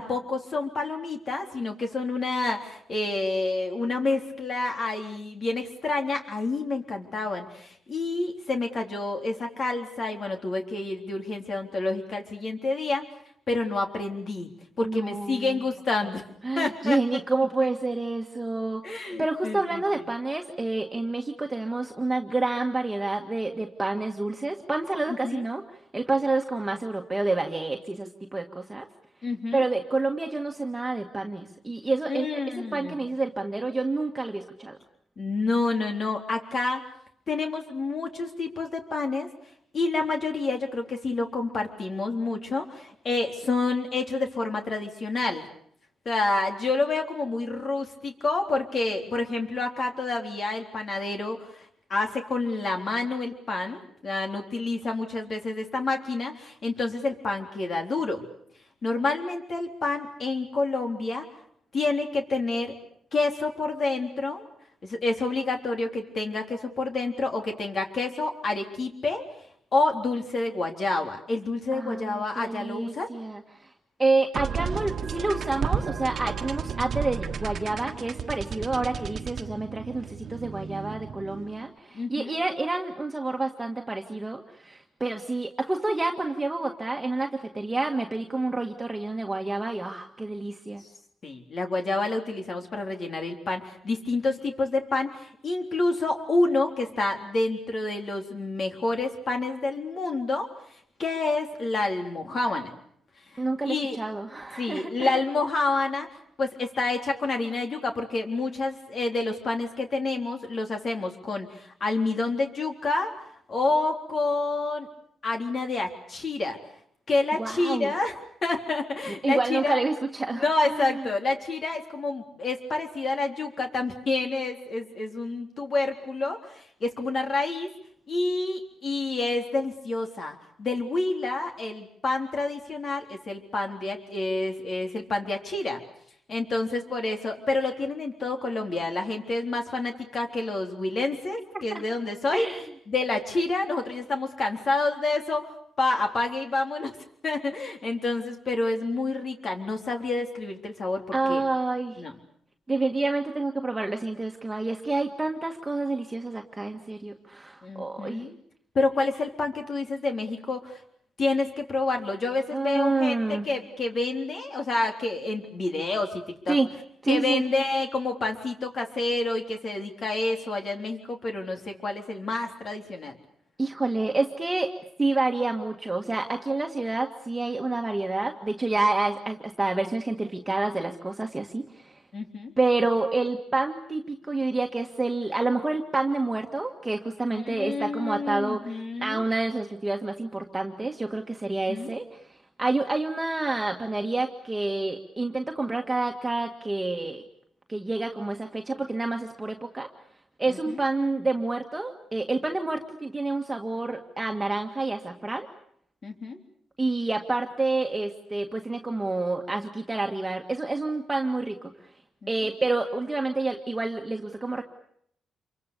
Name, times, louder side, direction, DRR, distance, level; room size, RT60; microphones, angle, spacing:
voice 1, 0.0-13.0 13.5-14.5 14.8-16.2 16.6-17.0 18.8-19.8 25.2-25.4 29.2-29.6 32.1-32.9 35.2-36.8 37.3-39.3 39.7-45.5 46.1-58.2 58.8-61.3 61.7-62.7 63.1-64.5 64.8-69.2 69.7-73.1 78.6-78.7 81.9-82.3 90.8-90.9 91.2-100.5 101.0-102.7 103.7-104.0 104.6-106.1 106.4-113.1 113.5-114.9 115.2-116.6 117.1-118.2 118.4-119.8 120.3-127.7 128.1-135.8 136.3-142.5 142.9-145.5 145.8-147.0 147.2-151.4 152.0-152.1 157.6-158.4 158.7-160.8 161.2-166.6 167.1-173.2 182.1-182.5 187.3-189.2 191.7-191.9 200.5-200.8 206.0-206.4 212.2-212.3, left 3 dB, 50° left, 4 dB, 3.8 m, -28 dB
voice 2, 14.8-15.5 16.4-28.9 29.5-34.8 71.7-73.7 74.0-90.8 103.4-105.2 117.4-117.9 119.1-121.0 141.5-141.8 142.3-142.6 151.1-152.0 152.7-158.3 162.5-163.5 166.5-166.7 167.0-167.4 173.6-174.7 175.0-182.0 182.6-197.2 197.7-199.9 200.4-205.5 206.8-211.7 212.3-214.6, right 3 dB, 20° right, 2 dB, 1.9 m, -28 dB
sound 1, 74.3-81.7, right 7 dB, 65° right, 1.4 m, -33 dB
27.0 x 24.0 x 7.0 m, 0.69 s
cardioid pair, 85°, 0 cm